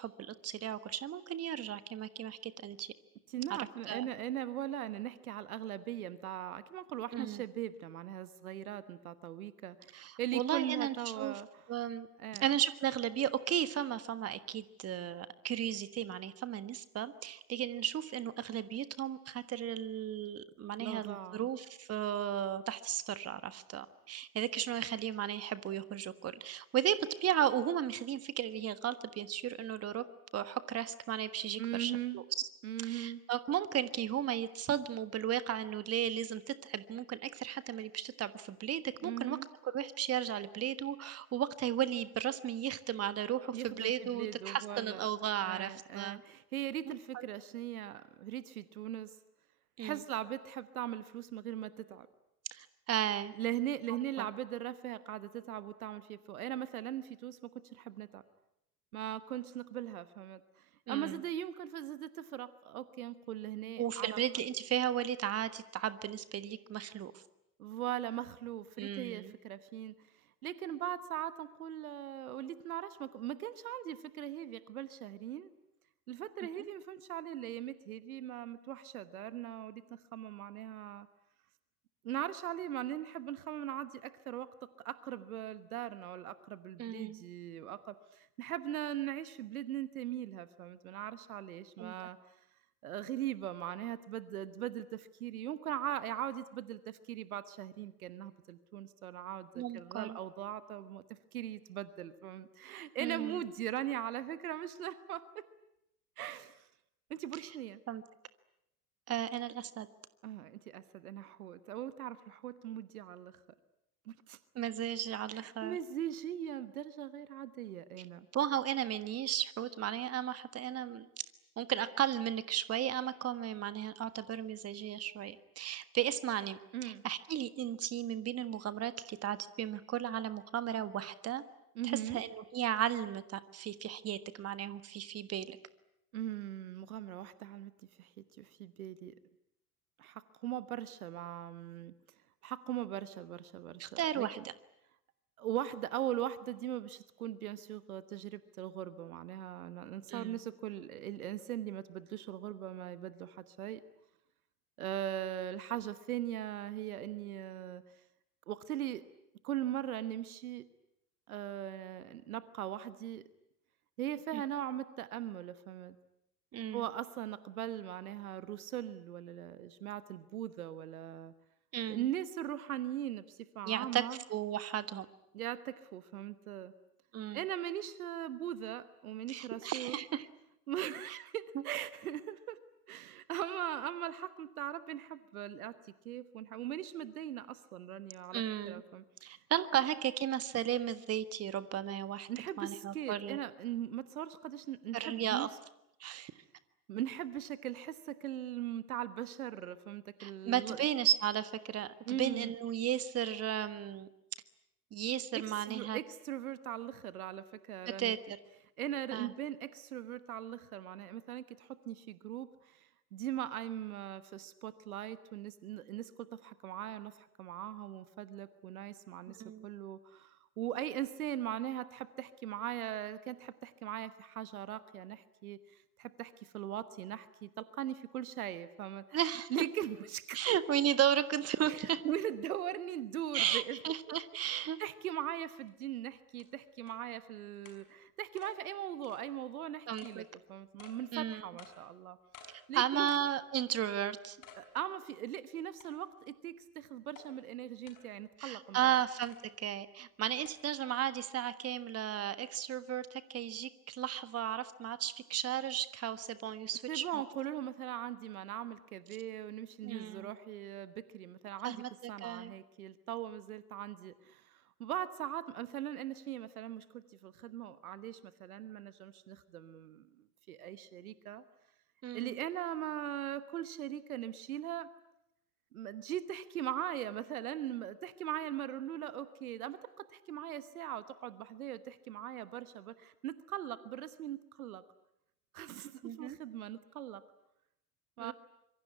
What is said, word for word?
حُب الاتصال وكل شي ممكن يرجع كيما كيما حكيتِ أنتِ، أنتِ نعرف عرفت أنا أنا voilà أنا نحكي على الأغلبية متاع كيما نقولوا إحنا إمم. شبابنا معناها الصغيرات متاع تويكا اللي والله كلها أنا توا نشوف آمم، أنا آه، نشوف الأغلبية أوكي فما فما أكيد curiosity معناها فما نسبة، لكن نشوف إنه أغلبيتهم خاطر ال معناها الأوضاع الظروف آه، تحت الصفر عرفت، هذاك شنو يخلّيهم معناها يحبوا يخرجوا الكل، وهذا بالطبيعة وهُم ماخذين فكرة اللي هي غالطة bien sûr إنه الأوروب حُك راسك معناها باش يجيك برشا اهم، فلوس. اهم، دونك ممكن كي هُم يتصدموا بالواقع إنه لا لازم تتعب ممكن أكثر حتى من اللي باش تتعبوا في بلادك، ممكن اهم، وقتها كل واحد باش يرجع لبلاده، ووقتها يولي بالرسمي يخدم على روحه في يخدم في بلاده بلاده وتتحسن voilà الأوضاع آه، عرفت؟ آه، هي ريت ممكن. الفكرة شنيا ريت في تونس إمم. تحس العباد تحب تعمل فلوس من غير ما تتعب. آه. لهنا لهنا ممكن. العباد الرفاهة قاعدة تتعب وتعمل فيها فوق، أنا مثلًا في تونس ما كنتش نحب نتعب، ما كنتش نقبلها فهمت، أمّا إمم. زادة يمكن ف زادة تفرق، أوكي نقول لهنا وفي على البلاد اللي أنتِ فيها وليت عادي التعب بالنسبة ليك مخلوف. فوالا مخلوف، ريت هي إمم. الفكرة فين، لكن بعد ساعات نقول آه، وليت نعرفش ما ك ما كانش عندي الفكرة هذي قبل شهرين، الفترة اهم. هذي ما فهمتش علاه الأيامات هذي ما متوحشة دارنا وليت نخمم معناها ما نعرفش عليه معناه نحب نخمم نعدّي أكثر وقت ق أقرب لدارنا والّا أقرب إمم. لبلادي وأقرب نحب ن نعيش في بلاد ننتمي لها فهمت، ما نعرفش علاش فهمتك. ما غريبة معناها تبد تبدل تفكيري يمكن ع يعاود يتبدل تفكيري بعد شهرين كان نهبط لتونس تو نعاود كان راه ممكن. الأوضاع تو م تفكيري يتبدل فهمت، أنا إمم. مودي راني على فكرة مش normal أنتِ برج شنيا؟ فهمتك. آآ أنا الأسد. آه، أنتِ أسد أنا حوت، وتعرف الحوت مودي على الآخر مزاجي على الآخر. مزاجية بدرجة غير عادية أنا. bon هو أنا مانيش حوت معناها أما حتى أنا م ممكن أقل منِّك شوية أما quand معناها أعتبر مزاجية شوية. فاسمعني، إمم، احكِ لي أنتِ من بين المغامرات اللي تعديتِ بيهم الكل على مغامرة واحدة تحسّها اهم، إنه هي علّمت في في حياتك معناها وفي في بالك. إمم، مغامرة واحدة علمتني في حياتي وفي بالي، حق هُما برشا ما إمم، الحق هُما برشا، برشا، برشا، اختار لكن واحدة. واحدة أول واحدة ديما باش تكون bien sûr تجربة الغُربة، معناها ن نتصور إمم. الناس الكل الإنسان اللي ما تبدلوش الغُربة ما يبدلوا حتى شيء. آآ الحاجة الثانية هي إني آه، وقت اللي كل مرة نمشي آآ نبقى وحدي، هي إمم. فيها نوع من التأمُّل فهمت؟ هو إمم. أصلًا قبل معناها الرُّسُل والّا ال جماعة البوذا والّا إمم. الناس الروحانيين بصفة عامة يعتكفوا وحدهم. يعتكفوا فهمت؟ إمم. أنا مانيش بوذا ومانيش رسول أما أما الحق متاع ربي نحب الاعتكاف ونح ومانيش متدينة أصلًا راني على فكرة إمم. فهمت؟ تلقى هكا كيما السلام الذاتي ربما وحدك نحب معناها السكات كل أنا ن ما تصورش قداش ن نحب حرية نس أفضل. ما نحبش هاك الحس هاك ال متاع البشر فهمت؟ هاك ما ال تبانش على فكرة، تبان إمم. إنه ياسر آمم، ياسر extro معناها extrovert على الآخر على فكرة راني ك بتاتر. أنا ر آه. نبان extrovert على الآخر معناها مثلًا كي تحطني في group ديما I'm في الspotlight والناس الن الناس الكل تضحك معايا ونضحك معاهم ونفدلك وnice مع الناس إمم. الكل و وأي إنسان معناها تحب تحكي معايا كان تحب تحكي معايا في حاجة راقية نحكي، تحب تحكي في الواطي نحكي، تلقاني في كل شيء فهمت؟ لكن المشكلة وين يدورك ندور. وين تدورني ندور ب تحكي معايا في الدين نحكي، تحكي معايا في ال تحكي معايا في أي موضوع، أي موضوع نحكي لك فهمتك. فهمت، م إمم. منفتحة ما شاء الله، لكن أما introvert. أما في لأ في نفس الوقت it takes تاخذ برشا من الenergy نتاعي، نتقلق من بعد. آه فهمتك أي، معناها أنتِ تنجم عادي ساعة كاملة extrovert هكا يجيك لحظة عرفت ما عادش فيك شارج كهو c'est bon you c'est switch bon off. نقول لهم مثلًا عندي ما نعمل كذا ونمشي نهز إمم. روحي بكري مثلًا عندي فهمتك كالصنعة أي. هيك، لتوا ما زالت عندي. وبعد ساعات مثلًا أنا شنيا مثلًا مشكلتي في الخدمة وعلاش مثلًا ما نجمش نخدم في أي شركة، إمم. اللي أنا ما كل شركة نمشي لها م تجي تحكي معايا مثلًا م تحكي معايا المرة الأولى أوكي، أمّا تبقى تحكي معايا ساعة وتقعد بحذايا وتحكي معايا برشا بر نتقلّق بالرسمي نتقلّق خاصةً في اهم. الخدمة نتقلّق. ف إمم.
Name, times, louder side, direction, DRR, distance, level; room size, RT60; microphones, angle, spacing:
voice 1, 0.0-2.9 3.9-4.1 7.1-7.4 9.9-11.4 11.7-12.1 12.4-30.0 30.3-32.2 32.8-39.4 39.6-46.2 46.9-47.2 49.8-50.0 52.5-53.3 54.2-54.3 60.9-61.2 63.8-67.2 68.8-69.3 86.8-87.2 91.8-91.9 99.5-100.2 103.0-103.4 107.9-108.0 109.1-109.9 114.5-115.8 118.3-121.1 121.6-131.4 131.8-135.6 143.8-144.5 150.1-150.4 164.3-164.4 166.5-166.8 171.7-172.1 173.6-175.1 177.1-177.4 179.3-180.3 181.0-181.2 181.5-181.6 188.3-188.8 189.2-192.3 192.6-193.4 194.9-195.5 196.0-196.3 200.2-204.1 204.9-206.0 207.9-208.2 209.1-209.3 219.4-219.7 229.1-229.5 230.3-232.0 233.3-234.8 239.9-240.2 241.1-241.4 242.7-244.4 248.4-257.2 259.8-260.3 261.6-261.9 262.2-262.5 272.0-272.4 286.0-286.4 288.2-288.3, right 11 dB, 30° right, 14 dB, 1.5 m, -35 dB
voice 2, 3.3-11.6 12.2-12.5 20.8-21.5 31.6-32.2 32.6-33.2 39.0-39.5 43.5-45.1 45.4-49.1 49.8-52.1 53.4-58.2 58.9-64.2 67.6-69.9 70.4-75.5 76.1-81.1 82.0-92.2 92.8-105.4 106.2-106.7 107.1-107.8 110.2-113.4 114.1-114.4 115.3-118.3 126.7-127.0 131.7-132.2 136.1-137.7 138.0-139.1 140.0-141.9 142.4-144.4 145.4-153.8 154.8-157.8 158.5-159.0 159.4-160.6 161.3-163.2 164.0-166.0 166.7-171.3 171.9-174.2 175.3-176.7 177.3-180.0 180.7-182.6 182.9-189.3 192.3-195.5 196.9-200.9 202.1-202.5 205.3-208.1 208.8-229.2 229.5-230.5 231.6-233.8 234.5-243.1 244.6-249.0 256.9-261.8 262.1-270.0 270.5-271.4 272.1-274.9 275.7-284.8 285.5-287.2 288.2-288.3, right 12 dB, 70° right, 15 dB, 1.3 m, -40 dB
sound 1, 235.7-235.8 236.4-236.5 236.9-237.0 237.6-237.8 238.4-238.5 239.0-239.2 240.0-240.2 240.8-241.0 241.6-241.8 242.3-242.5 243.1-243.3 243.7-243.8 244.4-244.6 245.1-245.2 245.8-246.2 247.1-247.3 247.9-248.0 249.2-249.4 250.4-250.5, left 7 dB, 40° left, 5.2 m, -54 dB
26.0 x 23.5 x 9.7 m, 0.81 s
figure-of-eight pair, 70°, 45 cm